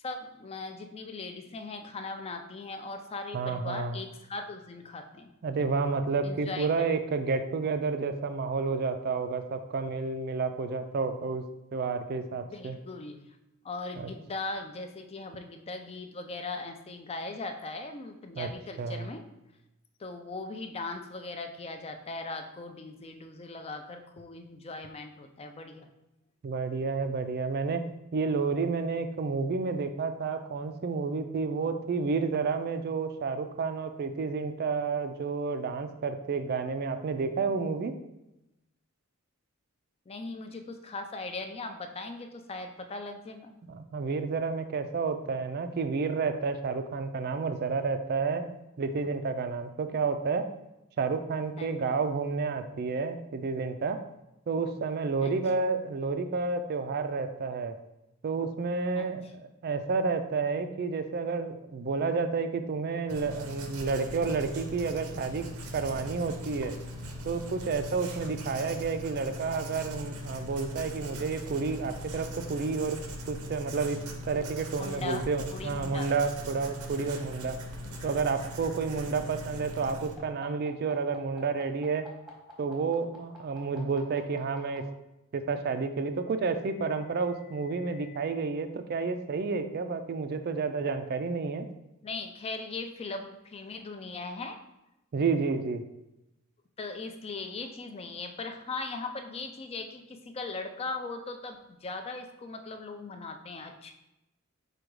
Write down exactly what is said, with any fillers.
सब म जितनी भी लेडीज़ें हैं खाना बनाती हैं और सारे हाँ परिवार हाँ। एक साथ उस दिन खाते हैं, अरे वाह, मतलब कि एन्जॉय पूरा करते एक गेट टुगेदर जैसा माहौल हो जाता होगा, सबका मेल मिलाप हो जाता होगा उस त्योहार के हिसाब से। बिल्कुल। और अच्छा। गिद्दा जैसे कि यहाँ पर गिद्दा गीत वग़ैरह ऐसे गाया जाता है उम, पंजाबी अच्छा। कल्चर में, तो वो भी डांस वग़ैरह किया जाता है रात को डीजे-डूजे लगाकर खूब एन्जॉयमेंट होता है, बढ़िया। बढ़िया है, बढ़िया। मैंने ये लोरी मैंने एक मूवी में देखा था, कौन सी मूवी थी वो, थी वीर ज़रा, में जो शाहरुख खान और प्रीति जिंटा जो डांस करते एक गाने में, आपने देखा है वो मूवी? नहीं, मुझे कुछ ख़ास आइडिया नहीं है, आप बताएँगे तो शायद पता लग जाएगा। हाँ, वीर ज़रा में कैसा होता है ना कि वीर रहता है शाहरुख खान का नाम और ज़रा रहता है प्रीति जिंटा का नाम। तो क्या होता है, शाहरुख खान के अच्छा, गांव घूमने आती है प्रीति जिंटा, तो उस समय लोरी का अच्छा, लोरी का त्योहार रहता है। तो उसमें अच्छा, ऐसा रहता है कि जैसे अगर बोला जाता है कि तुम्हें ल, लड़के और लड़की की अगर शादी करवानी होती है, तो कुछ ऐसा उसमें दिखाया गया है कि लड़का अगर अ, बोलता है कि मुझे ये कुड़ी, आपकी तरफ तो कुड़ी और कुछ मतलब इस तरह के टोन में मुंडा, बोलते हो, कुड़ी हाँ मुंडा। मुंडा, थोड़ा कुड़ी और मुंडा। तो अगर आपको कोई मुंडा पसंद है तो आप उसका नाम लीजिए, और अगर मुंडा रेडी है तो वो अ, मुझ बोलता है कि हाँ मैं इसके साथ शादी के लिए। तो कुछ ऐसी परंपरा उस मूवी में दिखाई गई है, तो क्या ये सही है क्या? बाकी मुझे तो ज्यादा जानकारी नहीं है। नहीं, ख़ैर ये फ़िल्म फ़िल्मी दुनिया है, जी जी जी। तो इसलिए ये चीज़ नहीं है। पर हाँ, यहाँ पर ये चीज़ है कि किसी का लड़का हो तो तब ज़्यादा इसको मतलब लोग मनाते हैं। अच्छा,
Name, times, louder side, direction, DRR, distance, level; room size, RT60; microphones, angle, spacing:
voice 1, 0.0-5.3 6.2-6.9 12.4-13.3 13.6-19.2 20.0-25.9 40.1-43.5 51.6-51.9 55.2-55.3 59.0-59.1 74.8-75.2 75.5-76.1 78.7-78.8 92.0-94.6 96.8-103.9, left 3 dB, 25° left, 6 dB, 0.4 m, -39 dB
voice 2, 3.3-4.0 5.4-11.4 11.7-12.8 14.0-14.1 18.4-18.5 18.8-19.1 26.4-27.9 28.1-37.9 43.7-50.5 51.0-54.0 54.5-57.8 58.2-66.8 67.2-73.0 73.3-77.6 78.0-82.1 82.6-84.9 85.3-91.7 95.1-95.8, right 4 dB, 45° right, 8 dB, 0.3 m, -30 dB
Writing, 63.1-80.1, equal, 90° right, 0.7 m, -40 dB
sound 1, 80.2-84.8 85.9-88.2, equal, ahead, 0.9 m, -53 dB
4.9 x 2.3 x 4.6 m, 0.93 s
head